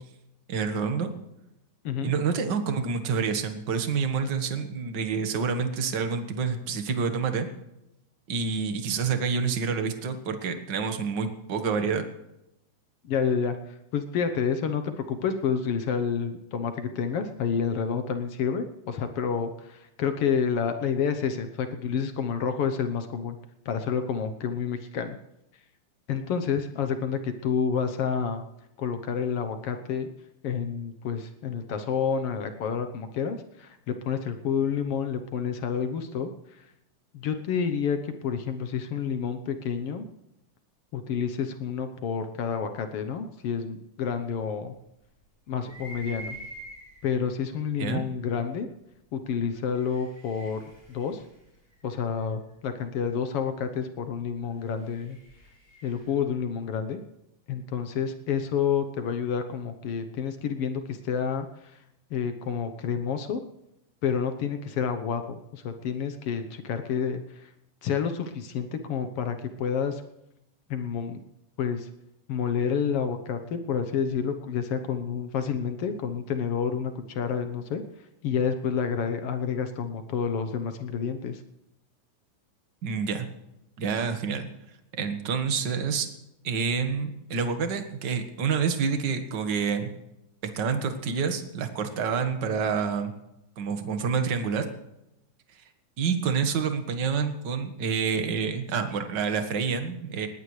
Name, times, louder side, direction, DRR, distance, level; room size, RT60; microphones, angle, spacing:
voice 1, 0.5-1.1 2.0-7.5 8.3-12.0 47.8-48.0 82.8-83.3 83.8-84.5 85.0-86.1 86.4-89.9 90.5-93.1 93.6-94.7 96.0-100.3, right 6 dB, 50° right, 7 dB, 1.4 m, -28 dB
voice 2, 13.0-23.4 23.6-25.2 26.1-28.4 28.8-30.1 30.4-36.3 37.1-38.0 38.2-40.0 40.9-44.7 45.5-46.4 47.0-48.7 49.1-50.6 50.9-51.2 51.8-55.2 55.8-57.0 57.5-61.8 62.1-63.4 64.0-67.5 67.8-70.0 70.7-71.2 71.6-71.9 72.3-77.8 78.2-81.4, left 7 dB, 80° left, 7 dB, 1.3 m, -29 dB
sound 1, 45.6-47.2 48.1-48.2 49.5-52.4 54.4-56.2, right 1 dB, 5° left, 5.0 m, -46 dB
20.0 x 18.0 x 3.3 m, 0.88 s
omnidirectional pair, 4.0 m